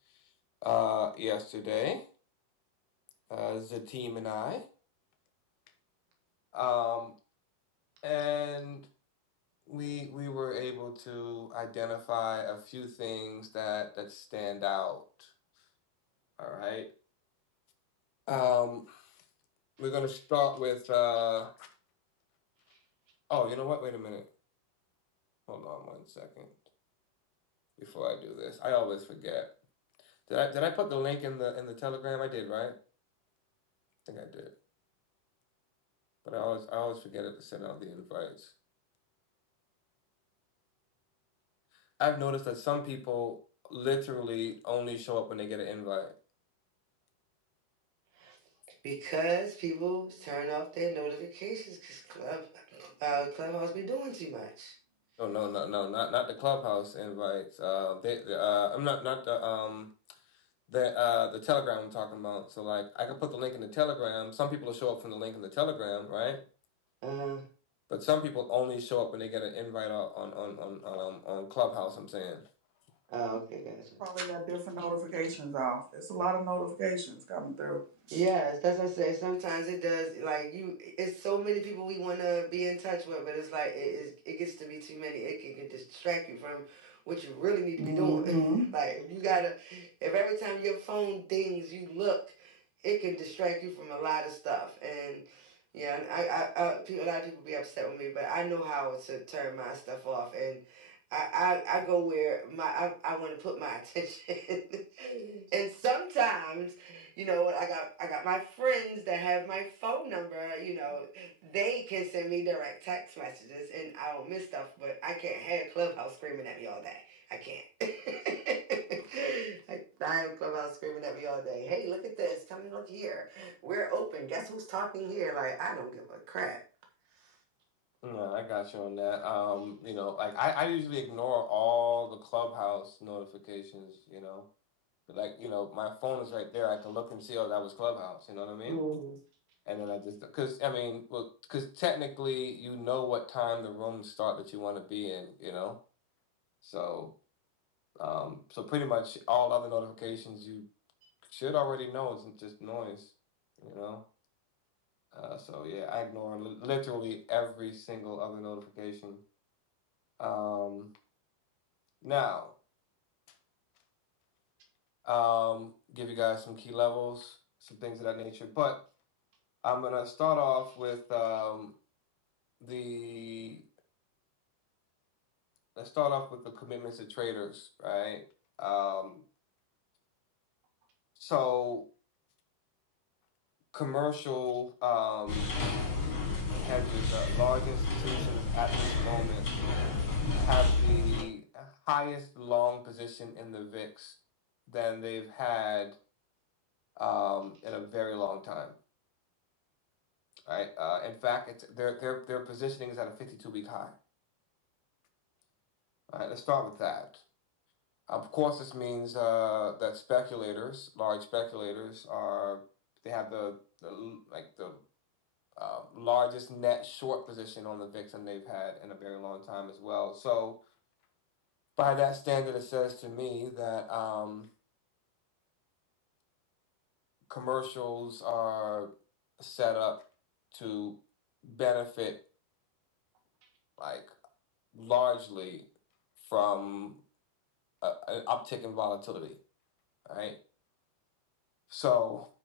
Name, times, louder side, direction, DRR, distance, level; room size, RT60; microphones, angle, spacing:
voice 1, 0.6-2.0 3.3-4.6 6.5-7.1 8.0-8.8 9.7-15.3 16.4-16.9 18.3-19.0 19.8-21.7 23.3-24.2 25.5-26.5 27.8-29.5 30.3-32.8 34.1-34.5 36.3-38.5 42.0-43.4 43.7-46.1 55.2-59.9 60.7-66.4 67.9-72.4 128.0-134.4 135.1-138.8 139.7-145.8 146.6-147.1 148.0-150.7 151.3-153.1 153.6-154.0 155.1-159.2 160.2-160.9 162.0-162.5 165.0-167.4 167.6-168.8 169.6-171.7 172.6-173.6 175.8-178.2 178.6-179.2 181.2-181.9 183.7-185.5 186.6-189.5 190.4-194.1 194.7-196.0 197.0-198.7 200.5-203.9 206.1-207.2 208.1-212.6 213.0-214.8 215.6-220.6 221.8-224.5 227.3-228.9 229.4-230.0 230.5-231.0 231.4-232.2 233.8-234.0 234.7-235.6 236.3-236.9 237.8-239.4 240.1-240.4 241.7-242.3, left 10 dB, 80° left, 8 dB, 3.4 m, -33 dB
voice 2, 48.8-54.8 67.0-67.4 73.1-74.0 78.1-92.6 92.8-126.6 138.7-139.2, right 5 dB, 85° right, 1 dB, 4.1 m, -34 dB
voice 3, 74.0-77.8 78.1-78.2 87.8-88.7, right 2 dB, 65° right, 3 dB, 2.8 m, -32 dB
sound 1, 185.3-191.2, left 3 dB, 45° left, 1.4 m, -30 dB
14.0 x 5.3 x 3.0 m, 0.35 s
omnidirectional pair, 5.4 m